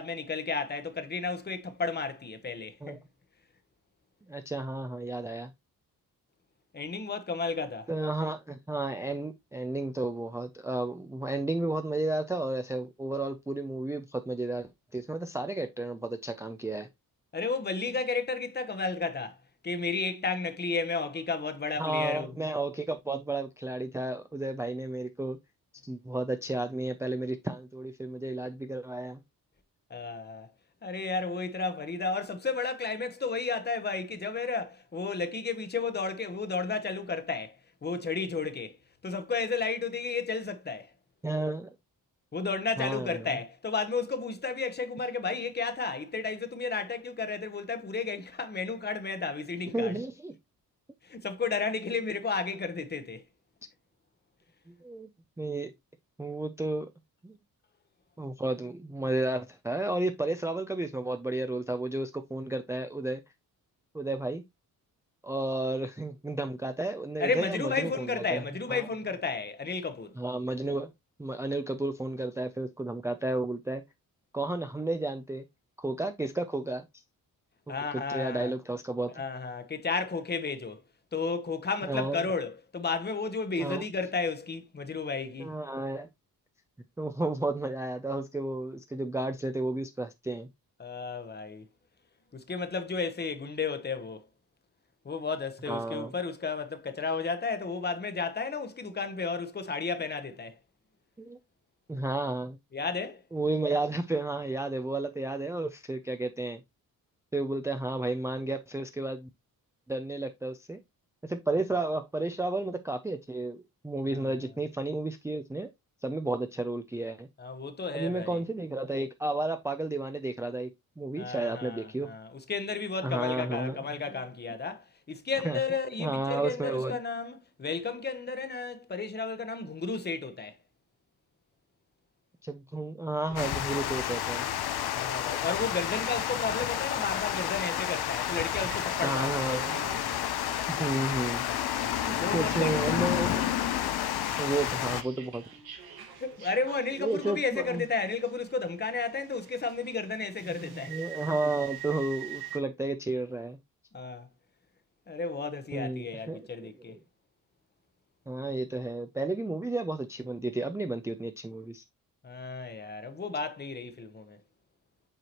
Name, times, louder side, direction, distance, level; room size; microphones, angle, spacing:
voice 1, 0.0-3.0 6.7-7.9 17.3-19.4 19.6-22.3 29.9-30.5 30.8-37.6 37.8-38.8 39.0-40.9 42.3-49.9 51.0-53.2 67.2-70.1 77.7-78.5 79.2-80.8 81.1-85.5 90.8-91.6 92.3-94.2 95.0-100.6 102.7-103.2 114.0-114.3 117.4-118.4 121.2-130.6 134.9-139.6 142.0-143.0 146.2-151.0 153.9-154.3 155.1-157.0 162.2-164.4, left 4 dB, 25° left, 0.9 m, -33 dB
voice 2, 4.3-5.5 7.9-16.9 21.8-25.4 25.8-29.2 41.2-41.7 42.8-43.3 49.7-50.3 54.8-55.1 55.4-55.7 56.2-56.9 57.2-57.4 58.2-63.2 63.9-64.4 65.2-68.4 68.7-68.9 70.2-70.9 71.2-73.8 74.3-75.4 75.8-76.8 77.7-79.2 81.8-82.3 83.6-83.8 85.4-86.1 87.0-90.5 95.7-96.1 101.2-101.4 101.9-102.6 103.3-106.6 107.3-109.3 109.9-110.8 111.2-115.7 116.0-117.3 117.9-120.7 121.0-122.1 123.0-124.2 125.4-125.6 126.0-127.0 132.4-134.5 139.0-139.8 140.7-141.4 142.3-143.6 144.4-145.4 147.0-147.8 150.5-153.6 155.7-157.0 158.3-161.8, right 2 dB, 10° right, 0.4 m, -32 dB
sound 1, 133.3-152.6, right 8 dB, 80° right, 1.7 m, -47 dB
Water, 133.4-145.0, left 11 dB, 85° left, 0.8 m, -30 dB
7.9 x 4.7 x 2.9 m
wide cardioid pair, 155°, 37 cm